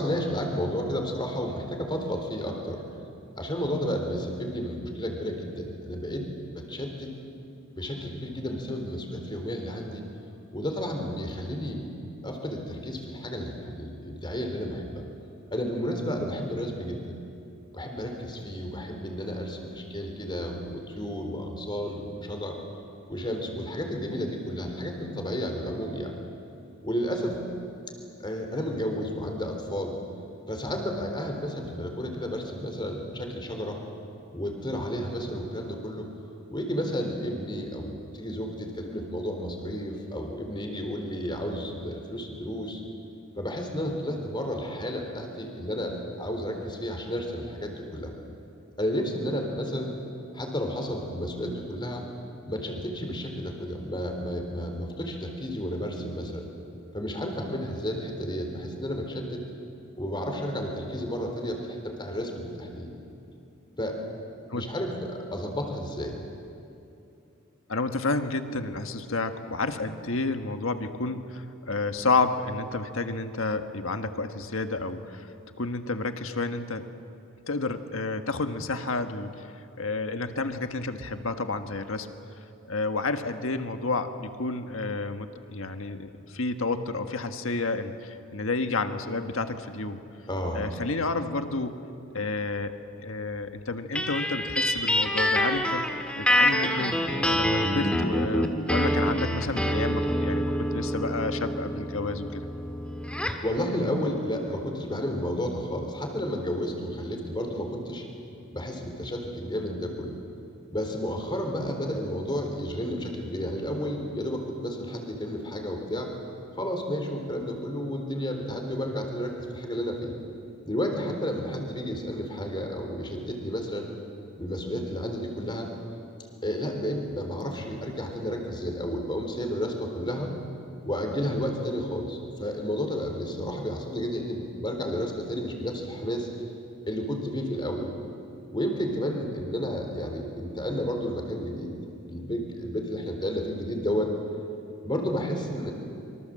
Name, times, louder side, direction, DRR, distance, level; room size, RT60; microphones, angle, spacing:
voice 1, 0.0-2.8 3.4-7.1 7.8-10.0 10.5-11.9 12.2-15.0 15.5-17.2 17.7-22.6 23.1-26.1 26.8-27.4 28.2-30.0 30.5-33.8 34.3-36.1 36.5-42.8 43.4-48.1 48.8-49.9 50.3-52.0 52.5-56.5 56.9-59.4 60.0-62.9 63.8-64.0 64.5-66.2 90.3-90.7 103.1-103.2 103.4-108.0 108.5-110.1 110.7-116.1 116.5-120.1 120.7-123.9 124.4-125.7 126.4-130.3 130.9-136.3 136.9-137.9 138.5-141.7 142.1-144.1 144.8-145.7, equal, 20° left, 3 dB, 3.7 m, -32 dB
voice 2, 67.7-76.9 77.5-82.1 82.7-90.0 90.5-91.8 92.1-92.7 93.0-95.8 96.2-102.5, left 3 dB, 70° left, 7 dB, 1.5 m, -30 dB
sound 1, 94.0-103.5, equal, 5° left, 1.7 m, -26 dB
26.0 x 25.0 x 7.7 m, 2.7 s
head